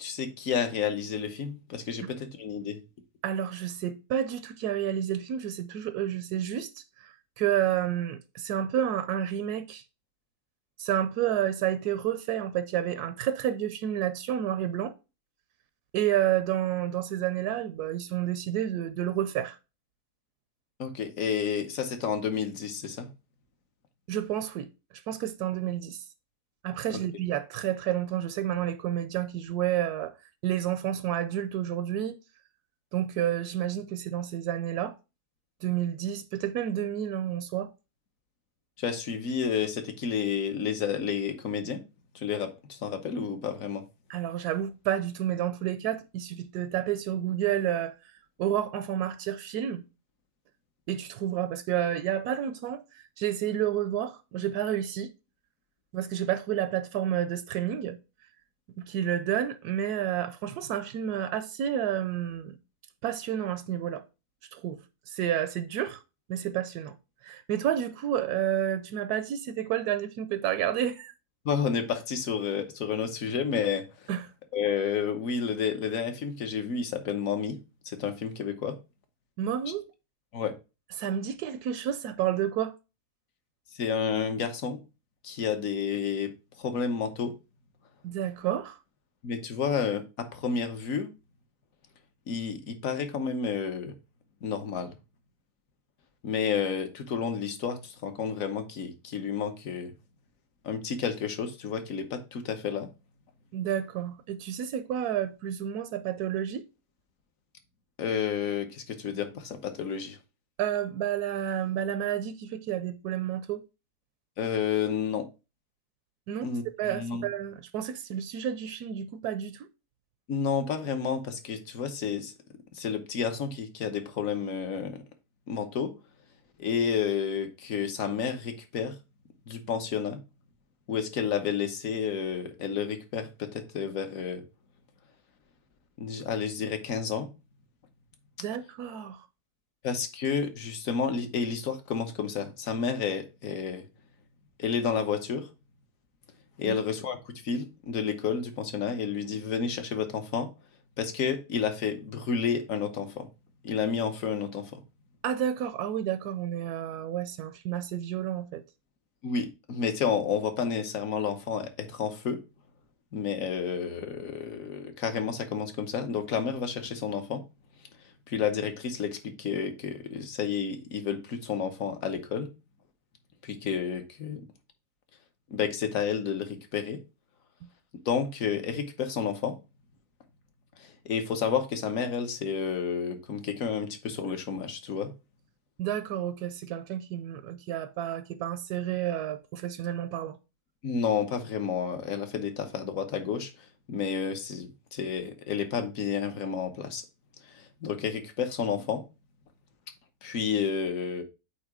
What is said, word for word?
Tu sais qui a réalisé le film? Parce que j'ai peut-être une idée. Alors je sais pas du tout qui a réalisé le film, je sais toujours heu, je sais juste que, hem, c'est un peu un un remake. C'est un peu, heu, ça a été refait en fait. Il y avait un très, très vieux film là-dessus en noir et blanc et heu, dans dans ces années-là, bah, ils ont décidé de de le refaire. OK et ça, c'était en deux mille dix, c'est ça? Je pense oui, je pense que c'était en deux mille dix. Après je l'ai vu OK. il y a très, très longtemps. Je sais que maintenant les comédiens qui jouaient, heu, les enfants sont adultes aujourd'hui, donc heu, j'imagine que c'est dans ces années-là, deux mille dix, peut-être même deux mille, hein, en soi. Tu as suivi, heu, c'était qui les les a les comédiens? Tu les rap tu t'en rappelles ou pas vraiment? Alors j'avoue pas du tout, mais dans tous les cas, il suffit de taper sur Google, heu, «Aurore, enfant martyr, film» et tu trouveras. Parce que, heu, il y a pas longtemps, j'ai essayé de le revoir, j'ai pas réussi, parce que j'ai pas trouvé la plateforme de streaming qui le donne, mais heu, franchement, c'est un film, heu, assez, hem, passionnant à ce niveau-là, je trouve. C'est, heu, c'est dur, mais c'est passionnant. Mais toi, du coup, heu, tu m'as pas dit c'était quoi le dernier film que tu as regardé? Oh, on est parti sur, heu, sur un autre sujet, mais heu, oui, le de le dernier film que j'ai vu, il s'appelle Mommy. C'est un film québécois. Mommy? Ouais. Ça me dit quelque chose, ça parle de quoi? C'est un garçon qui a des problèmes mentaux. D'accord. Mais tu vois, heu, à première vue il il paraît quand même, heu, normal. Mais heu, tout au long de l'histoire, tu te rends compte vraiment qu'il qu'il lui manque, heu, un petit quelque chose. Tu vois qu'il est pas tout à fait là. D'accord et tu sais c'est quoi, heu, plus ou moins sa pathologie? Heu, qu'est-ce que tu veux dire par sa pathologie? Heu, bah, la bah, la maladie qui fait qu'il a des problèmes mentaux. Heu, non. Non, Mmh, c'est pas c'est pas non. je pensais que c'est le sujet du film, du coup, pas du tout? Non, pas vraiment parce que tu vois, c'est c c'est le petit garçon qui qui a des problèmes, heu, mentaux et heu, que sa mère récupère du pensionnat où est-ce qu'elle l'avait laissé, heu, elle le récupère peut-être vers, heu j allez, je dirais quinze ans. D'accord. Parce que justement l'hi et l'histoire commence comme ça. Sa mère est est elle est dans la voiture et elle OK. reçoit un coup de fil de l'école, du pensionnat et elle lui dit: «Venez chercher votre enfant parce qu'il a fait brûler un autre enfant. Il a mis en feu un autre enfant». Ah d'accord, ah oui d'accord, on est, heu, ouais, c'est un film assez violent, en fait. Oui, mais tu sais, on on voit pas nécessairement l'enfant être en feu, mais heu, carrément ça commence comme ça. Donc la mère va chercher son enfant, puis la directrice l'explique que que ça y est, ils veulent plus de son enfant à l'école, puis que que bah, que c'est à elle de le récupérer. Donc heu, elle récupère son enfant et il faut savoir que sa mère, elle, c'est, heu, comme quelqu'un un petit peu sur le chômage, tu vois? D'accord, OK, c'est quelqu'un qui me qui a pas qui est pas inséré, heu, professionnellement parlant? Non, pas vraiment, heu, elle a fait des tafs à droite à gauche, mais heu, c'est tu sais, elle est pas bien vraiment en place. Donc elle récupère son enfant, puis heu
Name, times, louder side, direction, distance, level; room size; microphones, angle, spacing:
voice 1, 0.0-2.8 20.8-23.1 38.8-41.8 42.1-43.8 71.4-73.9 74.5-77.6 77.8-78.8 80.3-80.5 83.8-84.8 85.2-86.3 86.6-87.3 89.2-91.1 92.3-93.9 94.4-94.9 96.2-99.9 100.6-102.9 108.0-110.2 114.4-115.3 116.4-117.3 120.3-122.3 122.7-125.0 125.5-125.9 126.6-129.0 129.5-130.2 130.9-134.4 136.0-137.3 139.8-143.8 144.6-145.5 146.6-150.5 151.0-153.3 153.6-154.8 159.2-162.4 163.1-167.4 168.3-172.5 173.4-174.5 175.5-177.0 178.0-179.6 180.8-185.1 190.8-193.5 193.9-197.0 197.5-199.0 200.2-201.2, left 7 dB, 60° left, 1.3 m, -30 dB
voice 2, 3.2-9.8 10.8-14.9 15.9-19.6 24.1-24.7 25.1-26.0 26.6-30.1 30.4-32.2 32.9-35.0 35.6-37.7 44.1-47.9 48.4-49.8 50.9-55.1 55.9-58.0 58.8-62.6 63.0-64.0 64.5-64.8 65.1-66.0 66.3-67.0 67.2-71.1 74.1-74.3 79.4-79.8 81.0-82.7 88.0-88.8 103.5-106.7 110.6-113.6 116.3-116.5 116.8-119.7 138.4-139.3 146.6-146.8 155.2-158.6 185.8-190.4, right 11 dB, 80° right, 1.1 m, -30 dB
8.4 x 2.9 x 4.7 m
omnidirectional pair, 1.7 m